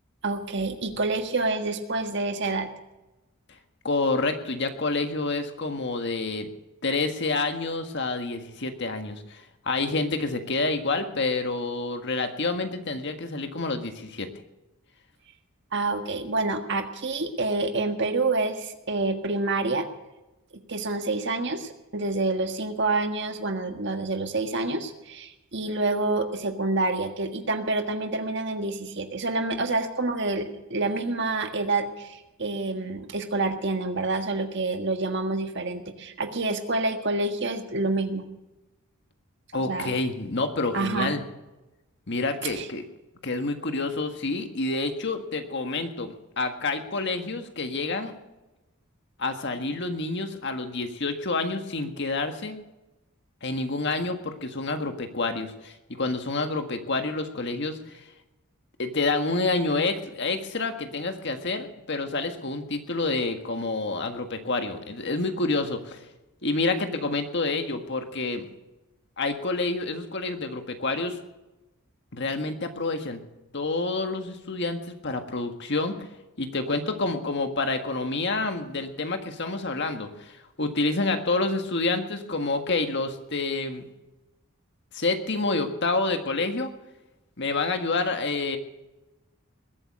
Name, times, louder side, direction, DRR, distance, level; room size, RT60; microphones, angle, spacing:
voice 1, 0.2-2.7 15.7-19.9 20.7-38.3 39.7-39.9 40.7-41.1 42.5-42.7, right 3 dB, 55° right, 6 dB, 1.6 m, -27 dB
voice 2, 3.8-6.5 6.8-14.3 39.5-41.2 42.1-42.8 43.2-48.1 49.2-52.6 53.4-58.1 58.8-66.0 66.4-68.4 69.2-71.2 72.1-73.2 73.5-76.1 76.4-83.8 84.9-86.7 87.4-88.6, left 3 dB, 55° left, 6 dB, 1.7 m, -28 dB
21.0 x 9.0 x 6.5 m, 1.0 s
head